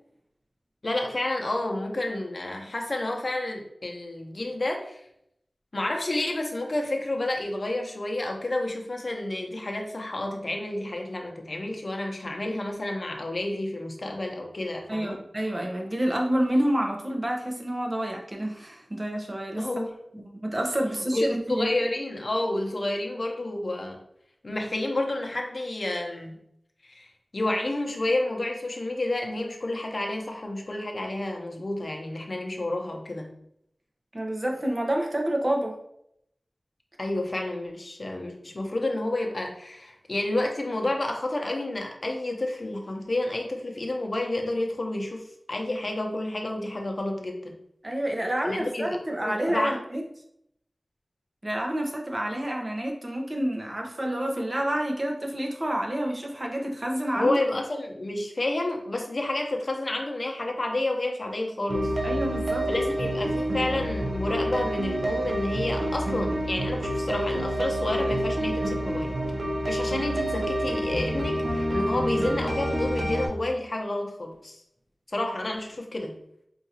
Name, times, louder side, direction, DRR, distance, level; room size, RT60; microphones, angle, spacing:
voice 1, 0.8-5.0 5.7-15.2 19.6-20.2 21.1-24.0 24.4-26.4 26.9-27.1 27.3-33.3 37.0-47.6 48.4-48.9 49.2-49.8 57.1-61.9 62.7-69.2 69.7-74.6 75.1-76.2, left 1 dB, 55° left, 2 dB, 0.7 m, -30 dB
voice 2, 14.9-19.7 20.2-21.7 34.1-35.8 47.8-50.0 51.4-57.4 62.0-62.7, right 1 dB, 35° right, 1 dB, 0.8 m, -28 dB
sound 1, 61.7-73.3, equal, 75° right, 0.7 m, -28 dB
4.7 x 2.6 x 2.8 m, 0.74 s
wide cardioid pair, 50°, 0 cm